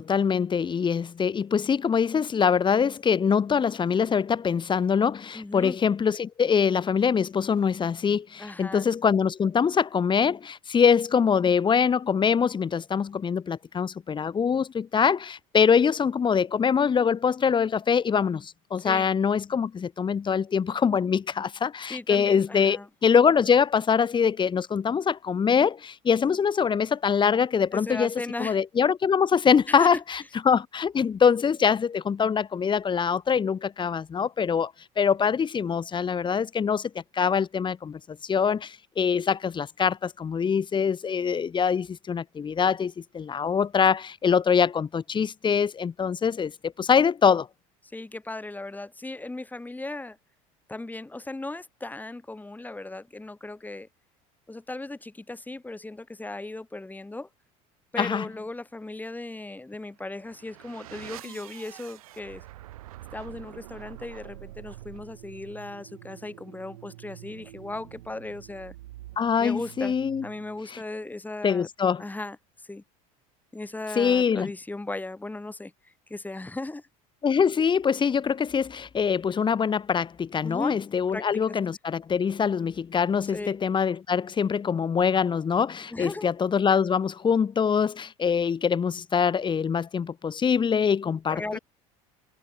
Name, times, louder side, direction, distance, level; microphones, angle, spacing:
voice 1, 0.0-34.7 35.0-47.5 58.0-58.2 69.2-70.2 70.7-70.8 71.4-72.0 74.0-74.5 77.2-91.6, left 6 dB, 25° left, 1.3 m, -24 dB
voice 2, 5.3-5.8 8.4-8.9 18.9-19.1 21.9-22.9 27.7-28.6 29.7-30.0 47.9-50.2 50.7-53.9 54.5-57.3 57.9-62.5 63.1-68.7 69.4-69.9 70.2-71.7 72.0-72.4 72.6-72.8 73.5-76.9 80.4-80.8 81.1-81.6 83.2-83.6 85.9-86.3 91.3-91.6, left 2 dB, 10° left, 1.8 m, -37 dB
sound 1, 60.0-70.7, right 15 dB, 90° right, 2.2 m, -46 dB
supercardioid pair, 95°, 18 cm